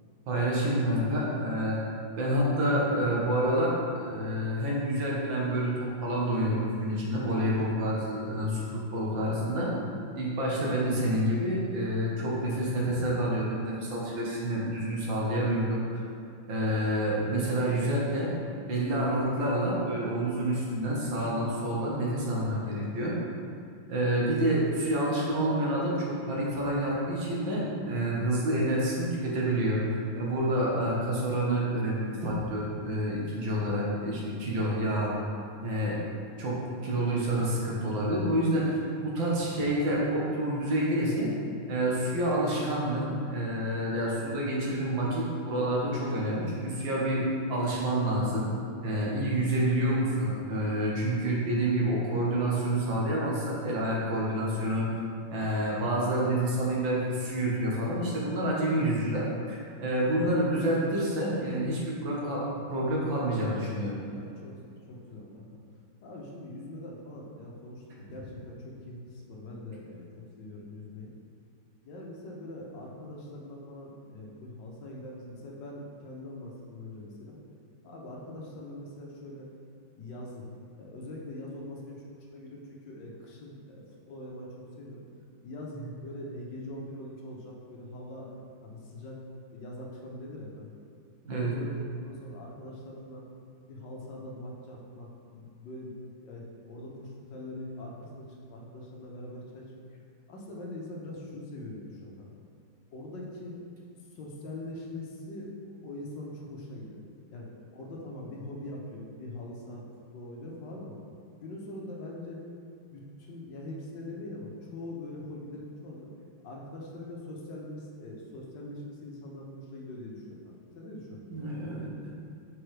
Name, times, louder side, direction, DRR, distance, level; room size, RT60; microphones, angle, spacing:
voice 1, 0.3-1.8 2.2-5.7 6.0-9.7 10.2-16.0 16.5-18.4 18.7-23.1 23.9-35.1 35.6-36.0 36.4-36.6 36.8-41.3 41.7-47.2 47.5-48.5 48.8-54.9 55.3-62.4 62.7-64.0 91.2-91.5 121.3-121.9, right 1 dB, 80° right, -4 dB, 2.0 m, -28 dB
voice 2, 64.1-65.6 66.0-71.1 71.8-77.4 77.8-79.5 80.0-85.0 85.4-89.2 89.5-90.8 91.3-93.2 93.7-95.9 96.2-100.0 100.3-102.3 102.9-103.5 104.1-107.0 107.3-109.8 110.1-111.0 111.4-112.4 112.9-116.1 116.4-121.8, left 1 dB, 70° left, -2 dB, 1.5 m, -43 dB
6.2 x 5.2 x 3.3 m, 2.4 s
omnidirectional pair, 2.0 m